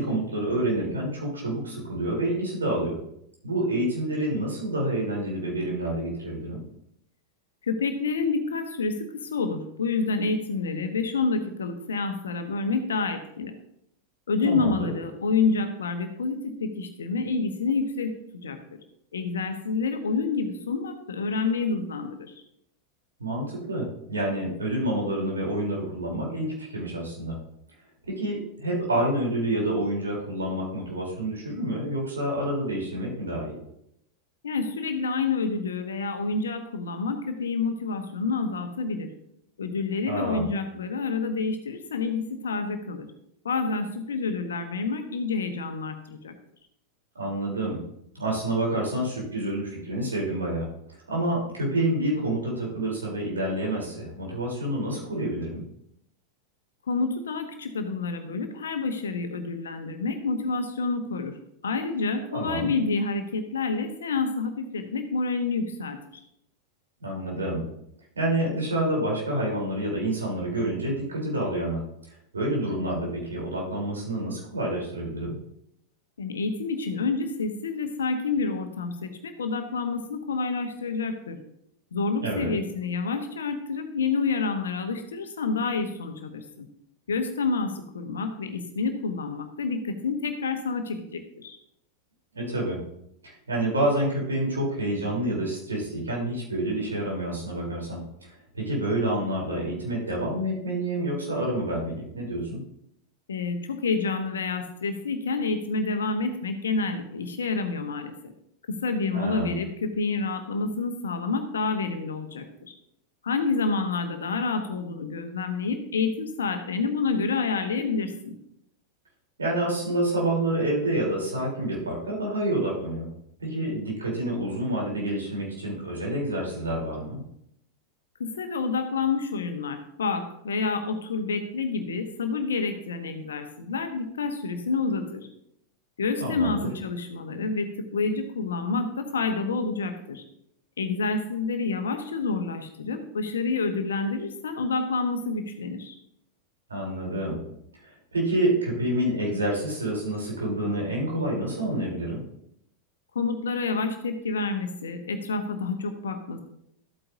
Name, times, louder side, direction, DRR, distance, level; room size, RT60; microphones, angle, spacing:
voice 1, 0.0-3.0 3.4-6.6 14.4-15.0 23.2-27.4 28.1-33.6 40.1-40.5 47.2-47.8 48.2-50.7 51.1-55.6 62.3-62.7 67.0-67.7 68.2-71.8 72.3-75.4 82.2-82.5 92.3-92.8 93.2-98.0 98.5-102.6 109.1-109.6 119.4-123.1 123.4-127.2 136.2-136.7 146.7-147.4 148.1-152.2, right 1 dB, 75° right, -2 dB, 3.6 m, -28 dB
voice 2, 7.6-13.5 14.3-18.1 18.4-18.6 19.1-22.3 34.4-39.1 39.6-43.1 43.4-46.3 56.9-61.3 61.6-66.0 76.2-81.4 81.9-86.7 87.1-91.6 103.3-108.1 108.7-112.7 113.2-118.4 128.2-135.3 136.0-140.2 140.8-146.0 153.1-156.4, left 4 dB, 65° left, 7 dB, 1.2 m, -28 dB
13.5 x 8.7 x 2.7 m, 0.76 s
figure-of-eight pair, 90°, 0 cm